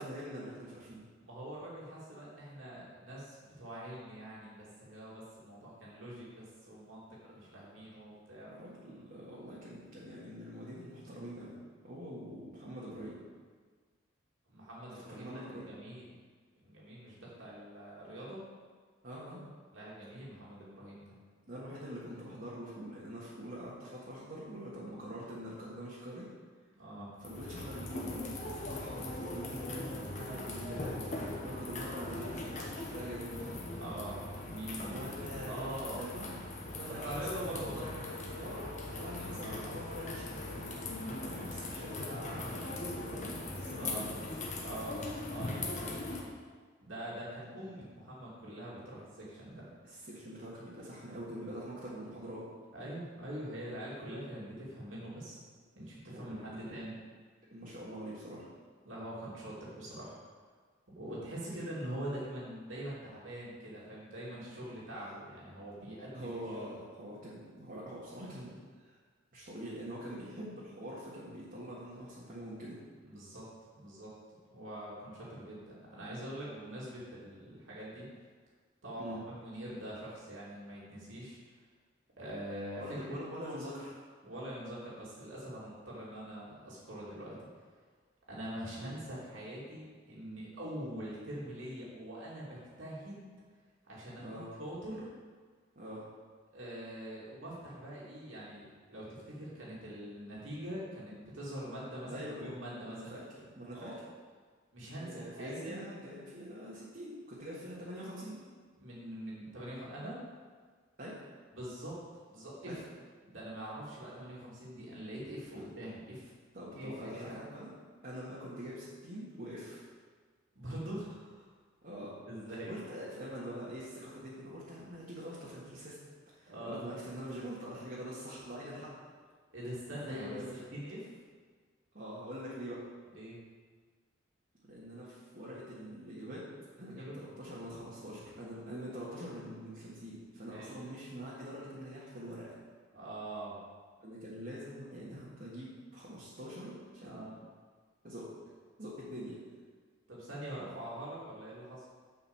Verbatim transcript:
جدا احنا مش عارفين. ما هو الراجل حس بقى ان احنا ناس بتوع علم يعني، بس هو بس الموضوع كان لوجيك بس ومنطق مش فاهمينه وبتاع. الراجل والله كان كان يعني من المواضيع المحترمين قوي، هو ومحمد ابراهيم. محمد ابراهيم ده جميل جميل، مش ده بتاع الرياضه؟ اه لا جميل محمد ابراهيم ده. ده الوحيد اللي كنت بحضر له، لان انا في الاولى قعدت فتره احضر لغايه ما قررت ان الكلام ده مش قوي. اه فبقيت اه مين اه ده ده كان امي محمد كلها بتروح السكشن ده. السكشن بتاعه كان بيبقى زحمه قوي، كان بيبقى زحمه اكتر من المحاضرات. ايوه ايوه هي العيال كلها كانت بتفهم منه، بس انت مش بتفهم من حد تاني. ما شاء الله عليه بصراحه. لا هو كان شاطر بصراحه، وتحس كده ان هو دايما دايما تعبان كده، فاهم؟ دايما الشغل تعب يعني، هو بيقدم هو هو كان هو بصراحه كان مش طبيعي، لان هو كان بيحب الحوار، فكان بيطلع منه احسن حاجه ممكنه. بالظبط بالظبط، هو كان شاطر جدا. انا عايز اقول لك بمناسبه الحاجات دي، طبعا محمد منير ده شخص يعني ما يتنسيش. آه ولا ولا ينذكر ولا ينذكر، بس للاسف انا مضطر ان انا اذكره دلوقتي. انا مش هنسى في حياتي ان اول ترم ليا وانا بجتهد عشان ابقى شاطر، اه وبفتح بقى ايه يعني، لو تفتكر كانت النتيجه كانت بتظهر ماده مثلا كل يوم ماده مثلا، مش هنسى في حياتي. جايب فيها ستين، كنت جايب فيها ثمانية وخمسين من من ثمانية انا ايوه بالظبط بالظبط اف. ده انا ما اعرفش بقى ثمانية وخمسين دي، انا لقيت اف قدام اف. طب انا بقى كنت جايب ستين واف برضه. اه ازاي؟ قلت فاهم انا بقى ايه الثقه دي، قلت انا اكيد غلطه في السيستم. اه لا انا مش غلطه ولا حاجه، ده الصح لا اي حاجه. ايه ده؟ استنى يعني ستين اف؟ اه هقول لك ليه بقى. ليه؟ لان انا في ورقه الاجابات انا جايب تلتاشر من خمستاشر، انا انا تلتاشر من خمسين، فانا اصلا مش معايا درجه النجاح في الورقه. اه انا كان لازم يعني حتى اجيب خمستاشر عشان ازق زق الدنيا. طب ثانيه ورفعها لك ولا ايه اللي حصل؟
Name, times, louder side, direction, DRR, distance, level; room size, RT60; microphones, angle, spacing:
voice 1, 0.0-1.0 8.5-11.6 11.8-13.2 14.9-15.8 19.0-19.4 20.4-20.5 21.5-26.3 27.2-33.5 34.9-36.4 36.7-44.0 49.8-52.5 56.1-56.7 57.5-58.5 66.1-68.6 68.8-68.9 69.3-72.8 79.0-79.2 82.8-83.9 88.8-89.0 94.2-94.5 95.8-96.0 102.0-102.5 102.9-103.2 103.6-103.9 105.0-108.4 111.0-111.2 112.7-112.8 115.5-115.7 116.5-117.7 118.0-119.8 121.8-122.1 122.7-126.0 126.3-128.9 129.9-130.7 131.9-132.8 134.6-136.4 136.8-142.5 144.0-147.2 148.0-148.3 148.8-149.4, equal, 50° right, -8 dB, 1.8 m, -44 dB
voice 2, 1.2-7.0 7.3-8.5 14.5-16.0 16.6-18.4 19.7-21.2 26.8-27.1 33.8-36.0 36.9-37.8 39.4-39.7 41.4-41.5 43.7-44.1 44.6-46.0 46.8-49.7 52.7-55.4 55.7-57.0 58.8-60.1 60.9-66.3 66.6-66.7 73.0-73.5 73.7-74.1 74.5-78.1 78.8-81.4 82.2-83.1 84.2-87.4 88.3-93.3 93.9-95.1 96.5-104.0 104.7-105.8 108.7-110.2 111.5-112.0 112.3-112.8 113.2-116.3 116.8-117.4 120.5-121.4 122.3-122.8 126.4-126.9 129.5-131.1 133.1-133.4 136.9-137.2 140.5-140.8 142.9-143.6 147.0-147.3 150.1-151.8, right 1 dB, 75° right, -7 dB, 2.9 m, -44 dB
sound 1, 27.2-46.2, left 2 dB, 40° left, 1.2 m, -40 dB
7.1 x 5.7 x 7.3 m, 1.6 s
head